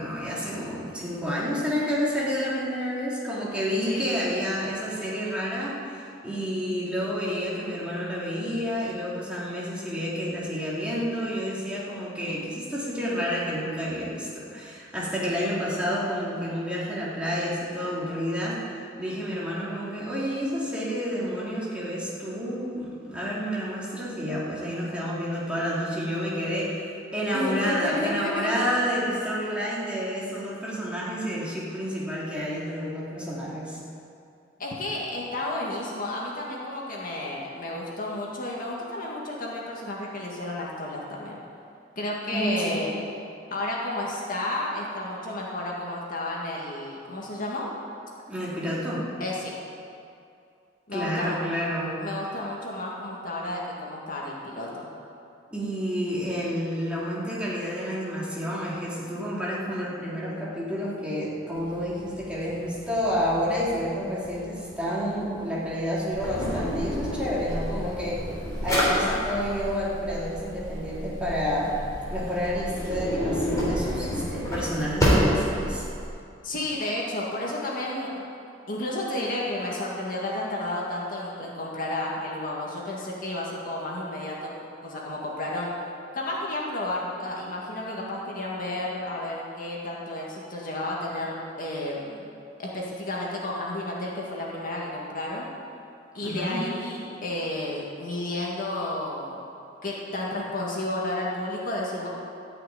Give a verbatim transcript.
Y hace como cinco años será que había salido la primera vez, como que vi que Sí. había esa serie rara y luego veía que mi hermano la veía y luego pasaban meses y veía que la seguía viendo y yo decía como que, ¿qué es esta serie rara que nunca había visto? Hasta que el año pasado, como que en un viaje a la playa, así toda aburrida, dije a mi hermano como que, oye, esa serie de demonios que ves tú, a ver, me la muestras y ya, pues ahí nos quedamos viendo toda la noche y yo me quedé enamorada, enamorada del storyline de esos dos personajes y del chip principal que hay entre los dos personajes. Es que está buenísimo. A mí también como que me, me gustó mucho y me gustó también mucho el cambio de personaje que le hicieron a actores también. Creo Mm, que sí. ahora como está, está mucho mejor a como estaba en el... ¿Cómo se llama? ¿En el piloto? Eh, sí. Me Claro, gusta, me claro. gusta mucho más como está ahora de que como estaba en el piloto. Y el aumento de calidad de la animación, es que si tú comparas con los primeros capítulos que, como tú dijiste que habías visto ahora y se ven los recientes, están, la calidad subió bastante y eso es chévere, ¿no? Como que hay desarrollo a los creadores independientes para mejorar el estilo de animación de sus este, personajes y personajes. Sí, de hecho, por eso también, incluso te diré que me sorprendió que hayan tardado tanto en, en comprar a el nuevo. Yo pensé que iba a ser como más inmediato, o sea, como compraron. Capaz querían probar, ca- imagino que capaz querían ver a ver qué tanto éxito llegaba a tener eh, específicamente con Harry Mattel, que fue la primera que compraron, y de ahí eh, midiendo qué tan responsivo no era el público, decirlo,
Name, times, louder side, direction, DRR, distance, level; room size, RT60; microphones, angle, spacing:
voice 1, 0.0-18.6 19.0-33.8 42.3-42.8 48.3-49.0 50.9-51.9 55.5-68.2 68.6-71.7 72.1-75.8 96.2-96.6, equal, 5° right, -7 dB, 2.7 m, -29 dB
voice 2, 27.3-28.5 34.6-41.4 42.0-42.9 43.5-47.7 49.2-49.6 50.9-51.4 52.0-54.9 76.4-78.2 78.7-84.5 84.8-85.7 86.1-92.2 92.6-95.5 96.1-99.4 99.8-102.1, left 1 dB, 45° left, -3 dB, 1.9 m, -32 dB
sound 1, 61.5-72.5, right 1 dB, 25° right, 1.3 m, -47 dB
Drawer open or close, 66.1-76.1, equal, 20° left, 3.7 m, -28 dB
14.0 x 6.0 x 9.3 m, 2.5 s
head